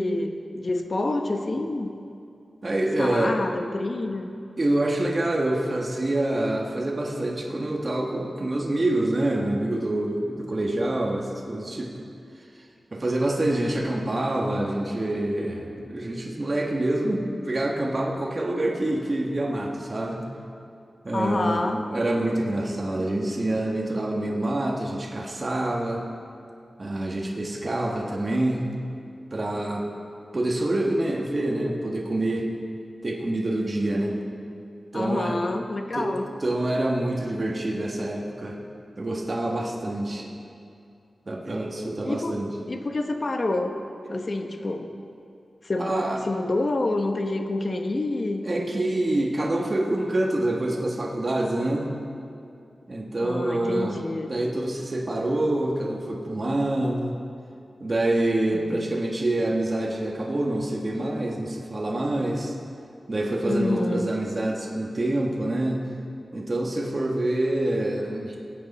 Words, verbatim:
de esporte, assim? Aí, Salada, é, trilha? eu acho legal, eu fazia, fazia bastante quando eu tava com, com meus amigos, né? Amigo do, do colegial, essas coisas do tipo. Eu fazia bastante, a gente acampava, a gente, a gente, os moleques mesmo, pegava e acampava em qualquer lugar que, que via mato, sabe? Ah, Aham. era muito engraçado, a gente se aventurava no meio do mato, a gente caçava, a gente pescava também, para poder sobreviver, né? Poder comer, ter comida do dia, né? Então, é, Aham, t- legal. então era muito divertido essa época. Eu gostava bastante. Dá pra desfrutar E por, bastante. e por que você parou? Assim, tipo, você mu- se Ah, mudou, não tem gente com quem ir? é que cada um foi para um canto depois com as faculdades, né? Ah, Então, entendi. daí todo se separou, cada um foi para um lado. Daí praticamente a amizade acabou, não se vê mais, não se fala mais. Daí foi fazendo outras Uhum. amizades com o tempo, né? Então, se for ver.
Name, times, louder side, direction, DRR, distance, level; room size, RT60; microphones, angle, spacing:
voice 1, 0.0-1.9 3.0-4.3 21.1-21.8 34.9-36.3 42.0-42.3 42.7-43.7 44.1-44.9 45.6-45.9 46.3-48.4 53.2-54.3 58.5-58.9 63.5-64.1, left 2 dB, 45° left, 5 dB, 1.0 m, -27 dB
voice 2, 2.6-3.4 4.6-11.9 12.9-20.2 21.0-21.6 21.9-26.0 26.8-28.7 29.3-29.9 30.3-32.5 33.0-34.2 34.9-35.4 35.9-36.1 36.4-38.6 39.0-40.3 41.3-42.5 45.8-46.2 48.4-51.9 52.9-57.2 57.8-62.5 63.1-65.8 66.3-68.3, right 1 dB, 40° right, -1 dB, 1.5 m, -26 dB
20.0 x 8.4 x 4.2 m, 2.5 s
wide cardioid pair, 85°, 0 cm